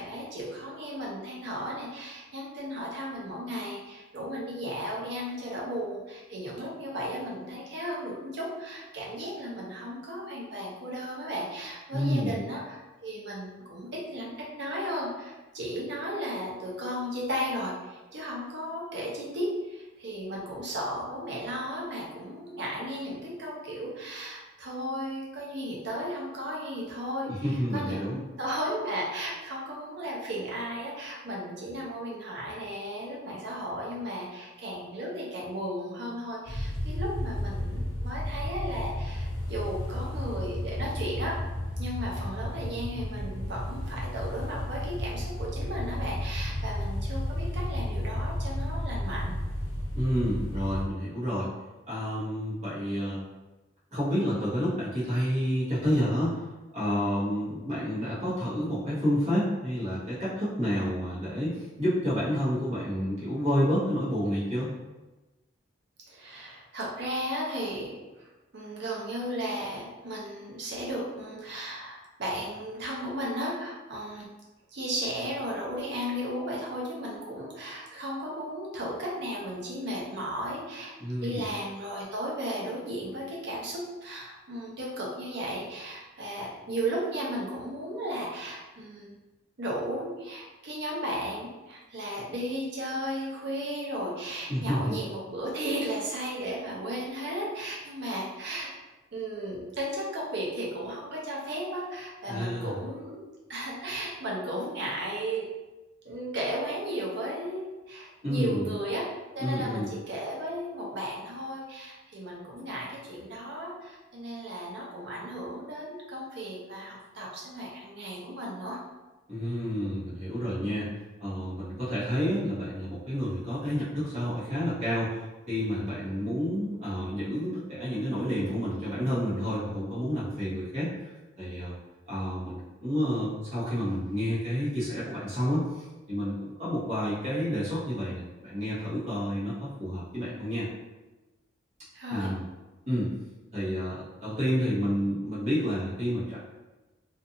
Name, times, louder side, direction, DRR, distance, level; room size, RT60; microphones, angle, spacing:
voice 1, 0.0-41.4 41.8-49.4 66.1-74.3 74.7-80.9 81.2-89.2 89.6-98.7 99.1-103.2 103.5-105.5 106.0-109.1 109.3-118.8 141.9-142.3, equal, 60° right, -3 dB, 0.7 m, -35 dB
voice 2, 11.9-12.3 27.3-28.2 49.9-51.5 51.9-53.2 53.9-56.4 56.7-64.7 81.0-81.5 94.5-95.0 102.3-102.8 108.2-108.7 109.4-109.9 119.3-120.9 121.2-131.7 132.1-140.7 142.1-142.4 142.9-143.1 143.5-146.4, equal, 35° right, -9 dB, 1.0 m, -29 dB
sound 1, 36.5-50.8, left 1 dB, 85° left, 0.6 m, -33 dB
2.5 x 2.5 x 2.6 m, 1.1 s
head